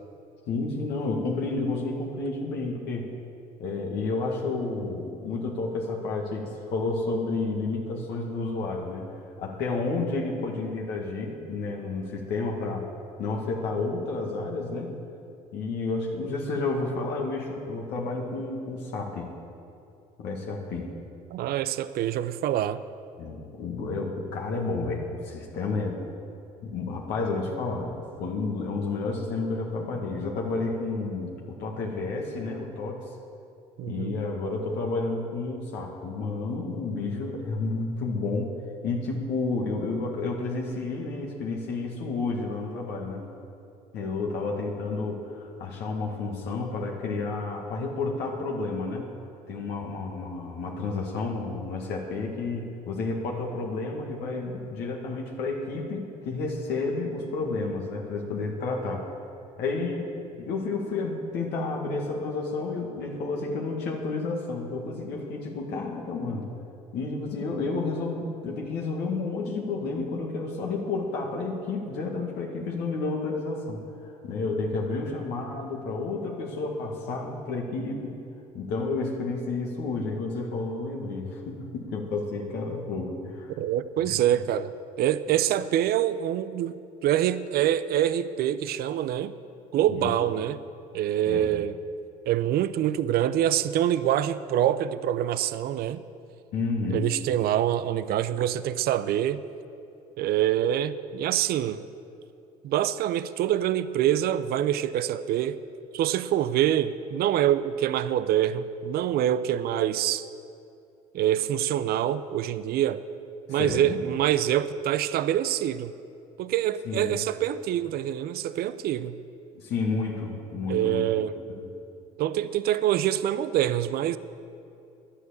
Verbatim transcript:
Sim, sim, não, eu compreendo, eu consigo compreender bem, porque é, e eu acho muito top essa parte aí que você falou sobre limitações do usuário, né? Até onde ele pode interagir, né, no sistema para não afetar outras áreas, né? E eu acho que, não sei se você já ouviu falar, eu, mexo, eu trabalho com, com SAP, o SAP. Ah, S A P, já ouvi falar. O, é, o cara é bom, velho. O sistema é. Rapaz, eu vou te falar. Foi um, é um dos melhores sistemas que eu já trabalhei. Eu já trabalhei com o TOTVS, né? O TOTS. E Uhum. agora eu tô trabalhando com o SAP. Mano, um bicho é muito bom. E tipo, eu, eu, eu presenciei, né? Experienciei isso hoje lá no trabalho, né? Eu estava tentando achar uma função para criar, para reportar problema, né? Tem uma, uma, uma, uma transação no S A P que você reporta o problema e vai diretamente para a equipe que recebe os problemas, né? Para eles poderem tratar. Aí eu fui, eu fui tentar abrir essa transação e ele falou assim que eu não tinha autorização. Então eu, consegui, eu fiquei tipo, caraca, mano. E tipo assim, eu, eu, resolvo, eu tenho que resolver um monte de problema e quando eu quero só reportar para a equipe, diretamente para a equipe, eles não me dão autorização, né? Eu tenho que abrir um chamado para outra pessoa passar para a equipe. Então eu experienciei isso hoje. Aí quando você falou, eu lembrei. Eu passei cada pouco. Pois é, cara. É- S A P é um do do R- é R P que chama, né? Global, Isso. né? É, é muito, muito grande e assim tem uma linguagem própria de programação, né? Eles têm Uhum. lá uma, uma linguagem que você tem que saber. É, e assim, basicamente toda grande empresa vai mexer com S A P. Se você for ver, não é o que é mais moderno, não é o que é mais é, funcional hoje em dia, mas é, Certo. mas é o que está estabelecido. Porque é, é Sim. S A P é antigo, tá entendendo? S A P é antigo. Sim, muito, muito. Então tem, tem tecnologias mais modernas, mas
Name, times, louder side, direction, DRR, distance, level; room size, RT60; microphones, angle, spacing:
voice 1, 0.5-3.1 3.6-9.1 9.4-12.9 13.2-14.9 15.5-19.3 20.2-20.9 23.2-26.0 26.6-33.2 33.8-38.5 38.8-43.3 43.9-49.1 49.5-59.1 59.6-60.1 60.4-66.5 66.9-78.2 78.5-83.6 84.0-84.2 89.9-90.1 91.3-91.5 96.5-97.1 113.5-114.0 116.8-117.2 119.5-121.1 121.5-121.7, left 3 dB, 65° left, -1 dB, 2.0 m, -31 dB
voice 2, 21.3-22.8 33.8-34.2 83.6-84.7 85.0-89.3 89.7-90.6 90.9-91.7 92.3-96.0 96.9-99.4 100.2-101.8 102.6-105.6 105.9-110.3 111.1-113.0 113.5-115.9 116.4-119.2 120.7-121.3 122.2-124.2, right 11 dB, 55° right, 14 dB, 0.6 m, -25 dB
11.5 x 9.8 x 8.7 m, 2.6 s
hypercardioid pair, 60°, 19 cm